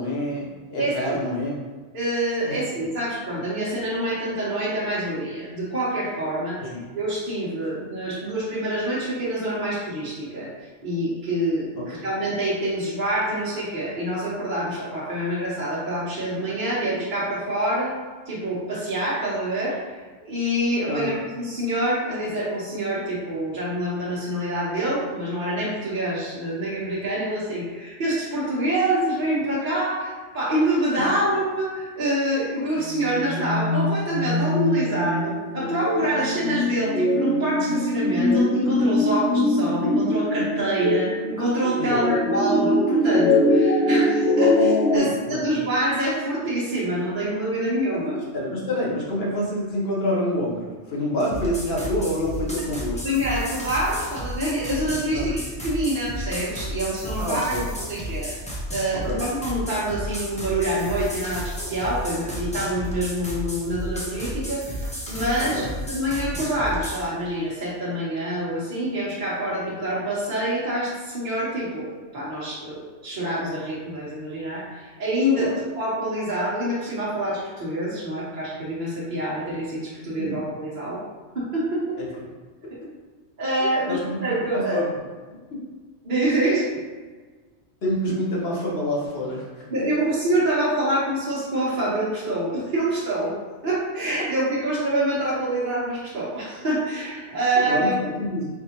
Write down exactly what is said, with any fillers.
É É assim, caro, não é? eh, é assim, sabes, pronto, a minha cena não é tanto a noite, é mais o dia. De qualquer forma, Sim, eu estive nas duas primeiras noites, fiquei na zona mais turística e que, que ok. realmente aí temos os bares e não sei o quê. E nós acordámos, opá, foi mesmo engraçado, acordámos cedo de manhã, viemos cá para fora, tipo, passear, estás a ver? E Ah, apanhamos um senhor a dizer, um senhor, tipo, já não me lembro da nacionalidade dele, mas não era nem português, eh, nem americano, ele assim, estes portugueses vêm para cá, pá, embebedaram-me, eh, o senhor ainda estava completamente alcoolizado, a procurar as cenas dele, tipo, num parque de estacionamento, ele encontrou os óculos de sol, encontrou a carteira, encontrou o telemóvel, portanto, a cena dos bares é fortíssima, não tenho dúvida nenhuma. espera, mas espera aí, mas como é que vocês encontraram o homem? Foi num bar? Foi assim à rua ou ele apanhou convosco? Vinha com barcos, estás a ver? A zona turística é pequenina, percebes? E eles estão a Ah, ok, barcos, não sei o quê. Uh, ok. nós não estávamos assim muito barulho à noite, nem nada de especial, foi- e estávamos mesmo na zona turística, mas de manhã acordámos, sei lá, imagina, sete da manhã ou assim, viemos cá fora tipo dar um passeio e está este senhor, tipo, pá, nós uh, chorámos a rir, como deves imaginar, ainda Claro. tipo alcoolizado, ainda por cima a falar dos portugueses, não é? Porque acho que teve imensa piada terem sido os portugueses a Sim, alcoolizá-lo. é verdade. Ah, mas Nós temos muita má portanto, fama. diz isto? Temos muita má fama lá fora. Eu- o senhor estava a falar como se fosse com a fama, ele gostou. Ele gostou. Ele ficou extremamente alcoolizado, mas gostou. Ah, Pronto, é tudo isso.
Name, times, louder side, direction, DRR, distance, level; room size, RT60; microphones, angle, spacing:
voice 1, 0.0-1.5 2.5-2.6 6.6-6.8 7.9-8.0 11.7-11.8 20.9-21.2 31.0-31.1 41.8-42.0 44.9-45.4 47.9-53.0 55.1-55.3 57.2-57.6 59.0-59.2 65.4-65.7 75.4-75.5 80.2-80.4 83.6-84.0 84.5-84.8 85.5-85.6 87.8-89.5 97.7-98.5, left 1 dB, 60° left, -4 dB, 1.2 m, -27 dB
voice 2, 0.8-1.2 1.9-6.6 6.9-10.5 10.8-17.9 18.3-48.1 53.0-58.3 58.7-65.6 65.9-71.9 72.1-75.5 75.7-81.0 81.3-82.0 83.4-84.8 86.0-86.7 89.7-93.3 93.6-97.9, right 1 dB, 45° right, -9 dB, 1.1 m, -26 dB
sound 1, 32.8-45.0, left 1 dB, 35° left, 1.4 m, -22 dB
Distorted Techno House Loop, 51.2-67.0, equal, 10° left, 0.5 m, -33 dB
4.0 x 3.5 x 2.8 m, 1.4 s
omnidirectional pair, 1.2 m